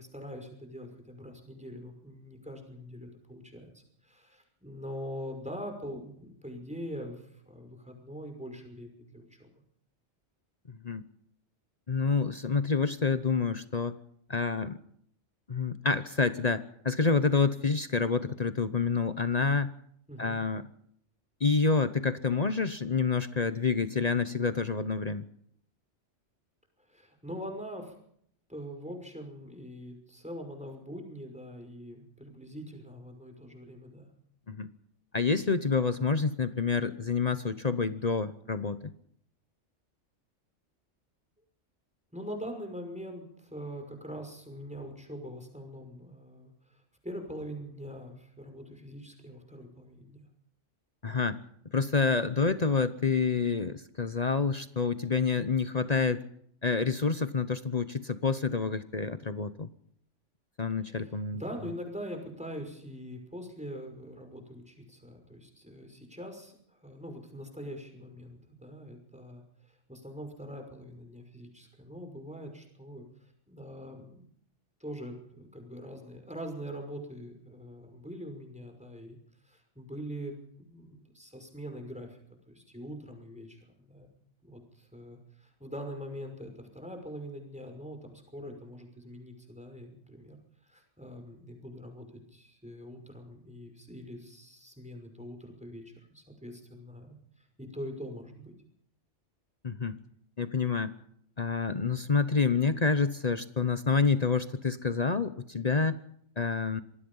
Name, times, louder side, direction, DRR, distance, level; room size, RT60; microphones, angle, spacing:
voice 1, 0.0-9.5 20.1-20.4 26.9-27.9 28.5-34.1 42.1-50.2 60.9-69.4 69.7-73.1 73.5-74.3 74.8-79.2 79.4-82.1 82.5-84.1 84.4-90.4 90.6-97.2 97.6-98.5, equal, 5° right, 4 dB, 5.7 m, -43 dB
voice 2, 10.7-11.0 11.9-14.0 14.3-14.8 15.5-19.7 20.2-20.6 21.4-25.3 34.5-34.7 35.1-38.9 51.0-51.4 51.7-56.2 56.6-59.7 60.6-61.4 99.6-100.0 100.4-101.0 101.4-106.0 106.4-106.8, left 4 dB, 35° left, 11 dB, 1.0 m, -28 dB
26.0 x 20.0 x 5.5 m, 0.68 s
omnidirectional pair, 1.2 m